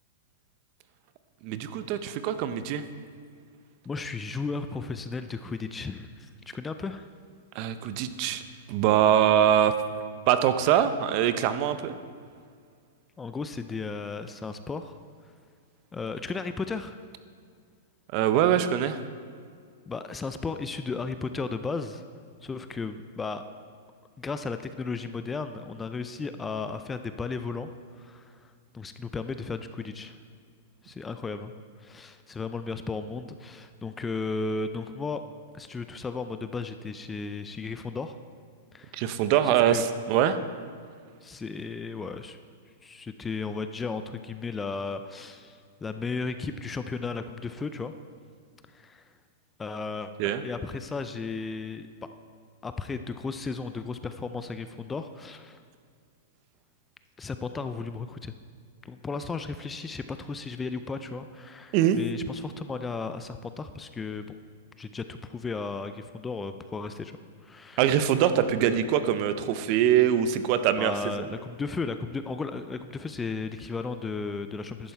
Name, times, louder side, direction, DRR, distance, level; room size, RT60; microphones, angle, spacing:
voice 1, 1.4-2.8 7.5-8.4 8.7-9.7 10.3-11.9 18.1-19.0 38.9-40.4 50.2-50.4 61.7-62.0 67.8-71.1, right 10 dB, 40° right, 11 dB, 0.6 m, -23 dB
voice 2, 3.9-7.1 13.2-15.3 15.9-17.1 19.9-22.0 22.4-23.4 24.2-30.2 30.8-31.5 31.8-35.2 35.5-38.2 38.7-39.0 39.4-39.8 41.2-42.4 42.8-47.9 48.7-49.1 49.6-51.9 52.6-55.6 57.2-58.3 58.8-64.3 64.8-67.2 67.4-67.8 68.6-68.8 70.8-74.9, left 4 dB, 10° left, 9 dB, 0.4 m, -35 dB
11.0 x 7.6 x 4.6 m, 2.1 s
hypercardioid pair, 145°, 0 cm